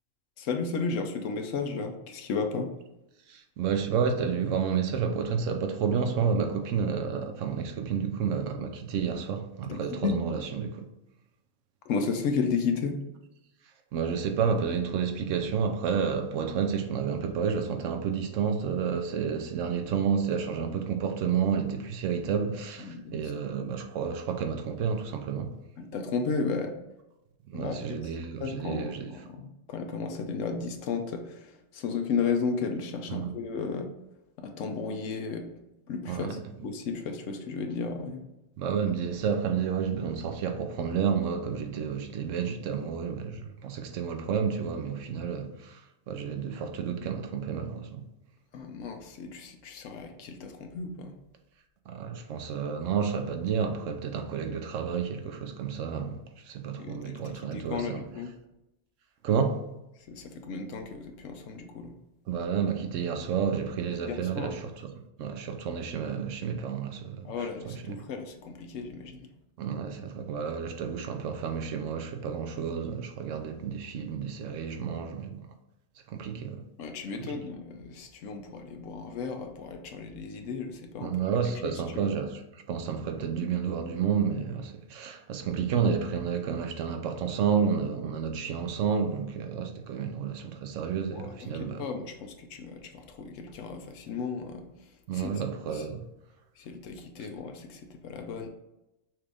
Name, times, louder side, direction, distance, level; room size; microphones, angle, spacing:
voice 1, 0.4-2.7 9.7-10.2 11.9-13.0 22.8-23.3 25.8-26.8 27.5-28.0 28.4-33.9 34.4-35.5 35.9-36.4 36.6-38.2 48.5-51.1 56.8-58.3 60.1-61.9 64.1-64.5 67.2-69.3 76.8-81.2 81.6-82.1 91.1-94.7 95.1-95.4 95.7-95.8 96.6-98.5, left 5 dB, 70° left, 0.9 m, -34 dB
voice 2, 3.3-10.9 13.9-25.5 27.5-29.1 33.1-33.3 36.1-36.4 38.6-48.0 51.9-56.2 56.4-58.0 59.2-59.7 62.3-64.9 65.2-68.0 69.6-75.5 76.1-76.6 77.2-77.3 81.0-91.9 95.1-96.1 97.2-97.3, right 6 dB, 70° right, 0.9 m, -30 dB
5.9 x 2.5 x 3.3 m
omnidirectional pair, 1.4 m